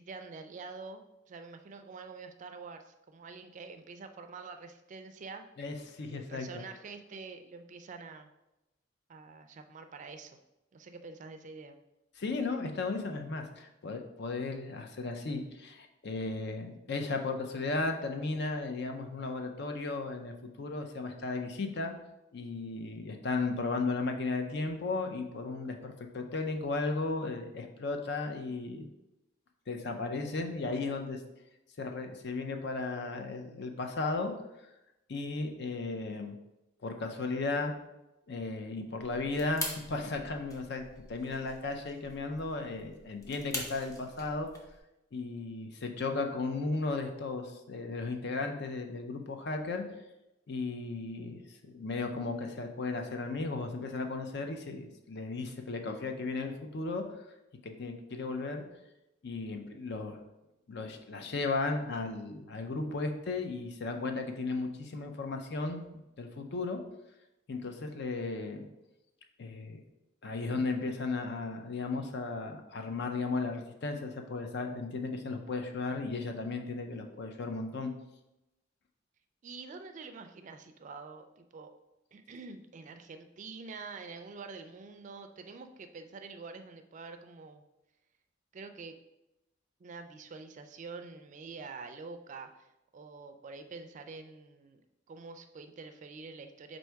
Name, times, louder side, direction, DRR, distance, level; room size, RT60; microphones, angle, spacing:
voice 1, 0.0-5.5 6.1-8.3 9.1-10.4 10.7-11.8 79.4-81.7 82.1-87.6 88.5-89.0 89.8-94.8 95.1-96.8, right 4 dB, 40° right, 7 dB, 0.3 m, -46 dB
voice 2, 5.6-6.6 12.2-21.9 22.3-28.9 29.7-31.2 31.8-34.3 35.1-36.4 36.8-37.7 38.3-44.5 45.1-49.8 50.5-57.0 57.6-58.6 59.2-60.2 60.7-66.8 67.5-68.6 69.4-69.8 70.2-77.9, left 3 dB, 60° left, 5 dB, 0.5 m, -35 dB
sound 1, 39.0-44.8, left 1 dB, 20° left, 0.7 m, -44 dB
4.5 x 2.6 x 4.5 m, 0.94 s
head